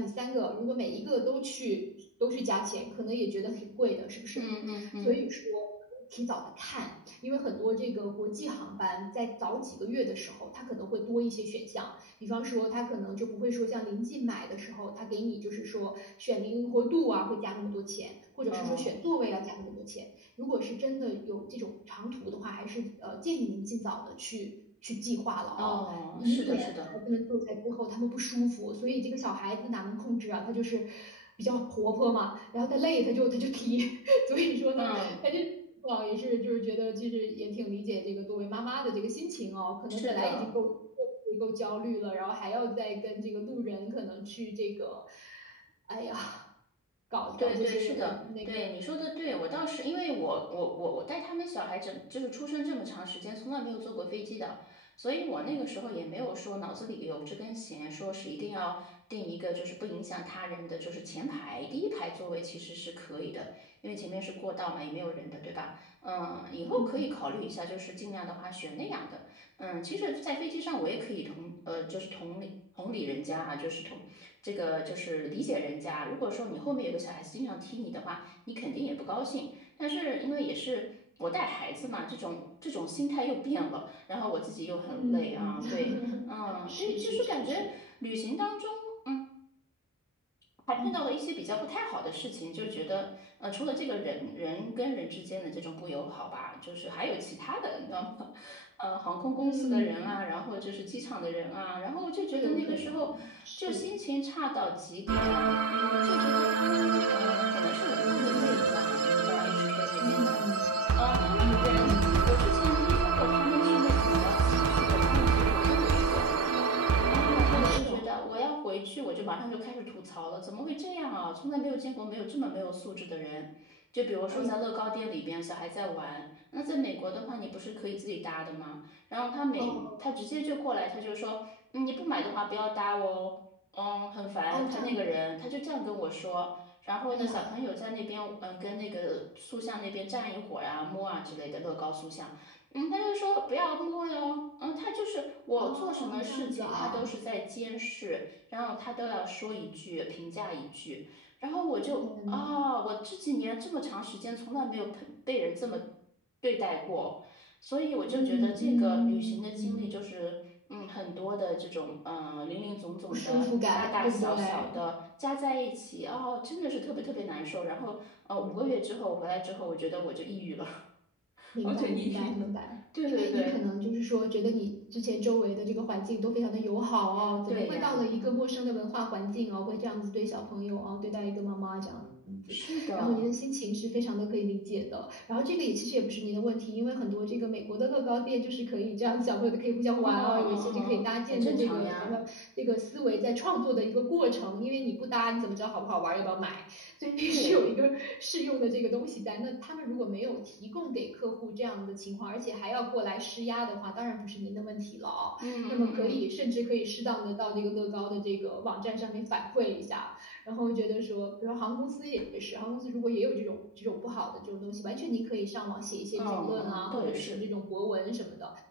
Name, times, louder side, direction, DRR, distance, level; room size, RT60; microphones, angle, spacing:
voice 1, 0.0-1.9 2.2-4.4 4.7-5.7 5.9-20.1 20.4-24.5 24.8-25.8 26.1-35.4 35.8-40.7 41.0-45.6 45.9-46.4 47.1-48.7 66.6-67.0 84.8-86.3 86.7-87.5 90.8-90.9 99.4-100.1 102.3-102.9 103.5-103.9 108.1-108.7 110.0-110.8 111.4-112.2 117.5-118.0 124.3-124.5 129.6-130.1 134.5-135.2 137.1-137.4 145.6-147.1 152.0-152.5 158.1-160.0 163.1-164.8 171.5-172.7 173.0-218.6, right 1 dB, 35° right, 1 dB, 2.0 m, -33 dB
voice 2, 4.3-5.1 18.5-18.9 25.6-26.8 34.8-35.2 40.0-40.4 47.4-48.1 48.4-72.5 72.8-80.8 81.2-85.9 86.3-89.2 90.7-111.9 112.2-116.8 117.1-126.2 126.5-133.3 133.7-136.5 136.8-148.2 148.5-155.8 156.4-160.3 160.7-163.4 163.7-164.9 165.2-170.8 171.4-172.5 172.9-173.6 177.5-178.3 182.5-183.2 190.0-191.0 191.3-192.1 197.2-197.6 205.4-206.2 216.2-217.4, equal, 15° left, -5 dB, 2.8 m, -36 dB
sound 1, 105.1-117.8, right 5 dB, 85° right, 0.5 m, -27 dB
10.0 x 4.5 x 5.3 m, 0.66 s
head